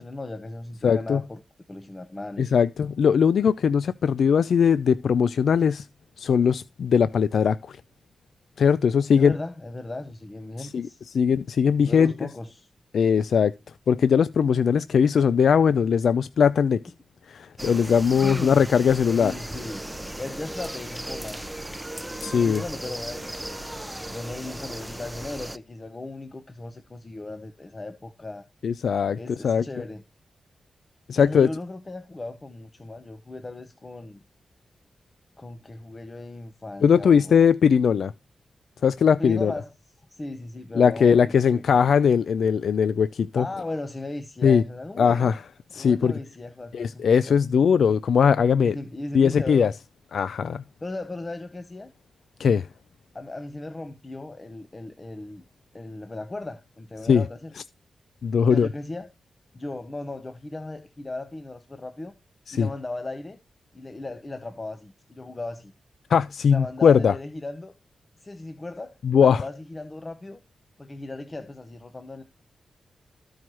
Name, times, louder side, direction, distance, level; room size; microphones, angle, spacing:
voice 1, 0.0-1.4 1.7-2.6 9.2-11.0 11.8-12.7 18.2-18.6 19.1-21.7 22.3-23.7 24.1-28.5 29.1-30.0 31.1-34.2 35.4-37.4 39.2-39.7 40.1-41.9 43.4-45.3 45.7-47.4 48.6-49.7 50.8-51.9 53.1-55.4 55.7-57.5 58.5-59.1 59.5-62.1 62.5-63.4 63.7-65.7 66.5-67.7 68.2-70.4 70.8-72.2, left 2 dB, 30° left, 0.8 m, -37 dB
voice 2, 0.8-1.2 2.4-5.9 6.2-7.8 8.6-9.3 10.6-12.1 12.9-13.5 13.9-16.8 17.3-19.3 22.2-22.6 28.6-29.7 31.1-31.5 36.8-38.1 38.8-39.5 40.7-43.5 44.4-44.6 45.0-45.4 45.7-46.1 46.7-48.8 49.1-49.7 50.1-50.6 52.4-52.7 57.0-57.2 58.2-58.7 62.5-62.7 66.1-67.1 69.0-69.4, left 7 dB, 80° left, 0.3 m, -20 dB
sound 1, 17.6-25.6, right 1 dB, 10° right, 0.6 m, -36 dB
14.0 x 4.7 x 2.9 m
cardioid pair, 75°, 0 cm